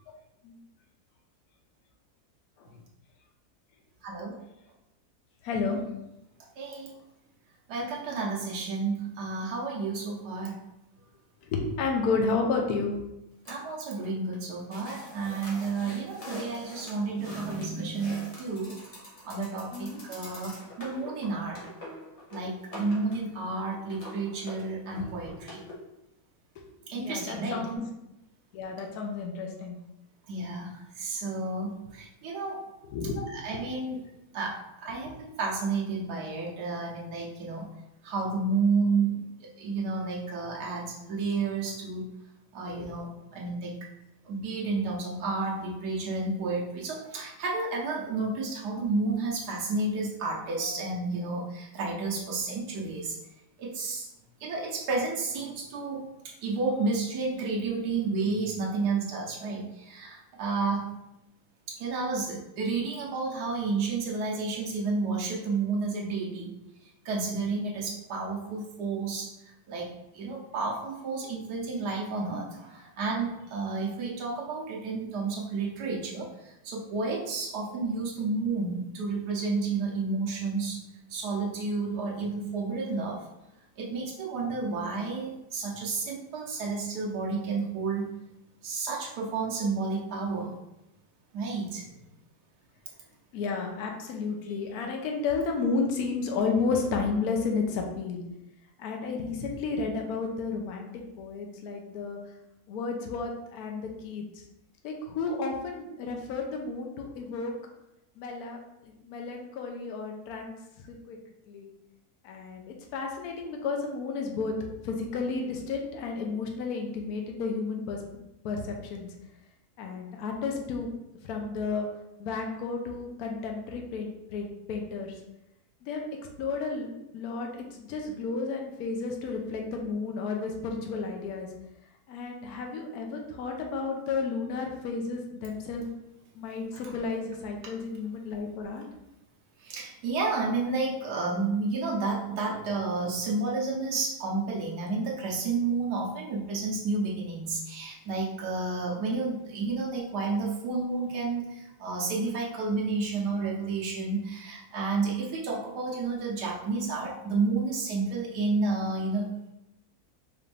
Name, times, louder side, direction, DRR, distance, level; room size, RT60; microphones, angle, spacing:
voice 1, 4.0-4.4 6.6-6.9 7.7-10.6 13.5-18.8 19.2-21.6 22.3-25.6 26.9-27.6 30.3-32.7 33.3-34.0 34.3-37.7 38.0-39.2 39.6-42.1 42.5-43.7 44.3-53.2 53.6-54.1 54.4-56.0 56.4-60.9 61.7-66.5 67.0-69.3 69.7-69.9 70.1-76.3 76.6-80.8 81.1-83.2 83.8-88.1 88.6-90.5 91.3-91.9 139.6-159.3, right 3 dB, 90° right, -3 dB, 1.4 m, -31 dB
voice 2, 5.4-5.8 11.4-13.0 19.7-20.0 24.9-25.0 26.6-26.7 26.9-27.8 28.5-29.8 32.9-33.2 42.8-42.9 93.3-98.2 98.8-100.9 101.2-102.2 102.7-104.2 104.8-107.5 108.2-108.6 109.0-110.5 110.9-111.2 111.5-111.7 112.2-114.5 114.8-118.0 118.4-119.1 119.8-120.9 121.2-121.9 122.2-125.1 125.8-126.1 126.4-131.5 132.1-135.8 136.3-138.8, left 4 dB, 75° left, 2 dB, 1.1 m, -32 dB
sound 1, 13.4-14.1 14.3-14.4 14.7-25.7, left 1 dB, 30° left, 0.9 m, -45 dB
4.7 x 2.6 x 3.3 m, 0.88 s
omnidirectional pair, 1.7 m